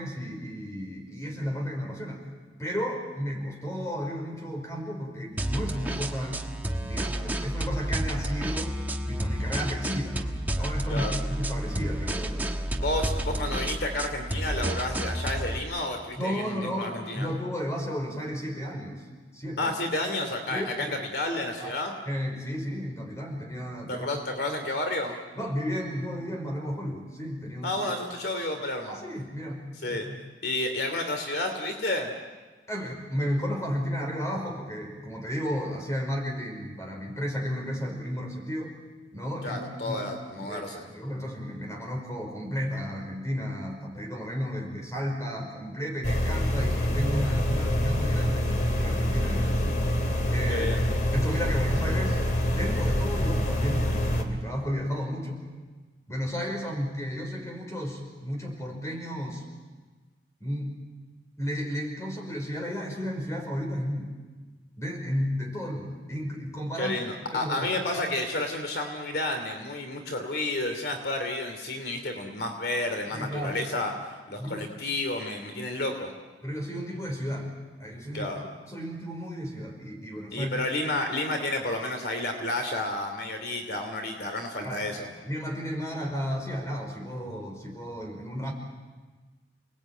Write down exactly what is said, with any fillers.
y, y esa es la parte que me apasiona. Pero me costó abrir mucho campo porque no es una cosa, digamos, es una cosa que ha nacido y mi carrera crecida. Ahora esto claro. es muy parecida. Pero... ¿Vos, ¿Vos cuando viniste acá a Argentina laburás allá desde Lima o estuviste no, en no, Argentina? No, tuvo de base a Buenos Aires siete años. Siete. Ah, siete años acá, sí. acá en Capital, en la ciudad. Eh, sí, sí, en Capital. Tenía... ¿Te acordás, ¿Te acordás en qué barrio? No, vivía en, no, vivía en Palermo, Hollywood. Sí, tenía un... Ah, bueno, justo yo vivo en Palermo. Ah, sí, mira. Sí. ¿Y, ¿Y alguna otra ciudad estuviste? Me conozco a Argentina de arriba abajo porque, como te digo, hacía el marketing para mi empresa, que es una empresa de turismo receptivo, ¿no? Claro, toda moverse. Entonces me, me la conozco completa, Argentina, hasta Perito Moreno, de, de Salta, completa, y me encanta, y tengo una nacionalidad muy grande en Argentina. Eh, esto mira que Buenos Aires, dentro de todo, yo también, con mi trabajo he viajado mucho. Buenos Aires, aunque yo sé que muchos, muchos porteños... Mm, Le, le causa curiosidad la idea, es una de mis ciudades favoritas de, de, de todo. Comparado, a, a mí me pasa que yo la siento ya muy grande, muy, mucho ruido, encima está vivido en Sydney, viste, con más verde, más naturaleza, los colectivos me, me tienen loco. Pero yo soy un tipo de ciudad, soy, claro. soy un tipo muy de ciudad. Y, y, bueno, y pero Lima, Lima tiene por lo menos ahí la playa media horita, una horita, acá no falta ah, eso. Lima tiene el mar acá así al lado, si puedo, si puedo en un rato.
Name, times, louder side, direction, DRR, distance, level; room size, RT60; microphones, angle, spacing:
voice 1, 0.0-2.3 2.6-8.8 9.0-12.7 16.2-19.1 19.3-19.7 20.5-21.0 21.6-21.8 22.1-24.1 25.4-27.8 28.9-29.6 29.9-30.2 32.7-38.8 39.1-39.6 39.9-40.1 40.4-49.8 50.3-50.7 51.1-55.4 56.1-59.5 60.4-60.7 61.4-64.1 64.8-66.9 67.3-67.7 73.1-73.6 74.4-74.6 76.4-77.5 77.8-78.3 78.7-80.6 84.6-85.0 85.2-88.5, equal, 15° left, 2 dB, 5.4 m, -33 dB
sound 1, 5.4-15.6, right 1 dB, 10° right, 1.4 m, -30 dB
voice 2, 12.7-17.3 19.6-22.0 23.9-25.1 27.6-29.0 29.8-30.1 30.4-32.1 39.4-40.9 50.5-50.9 66.8-76.1 78.1-78.4 80.3-85.1, left 2 dB, 60° left, 5 dB, 2.9 m, -31 dB
sound 2, 46.0-54.2, equal, 45° left, 3.0 m, -26 dB
30.0 x 20.5 x 9.1 m, 1.4 s
head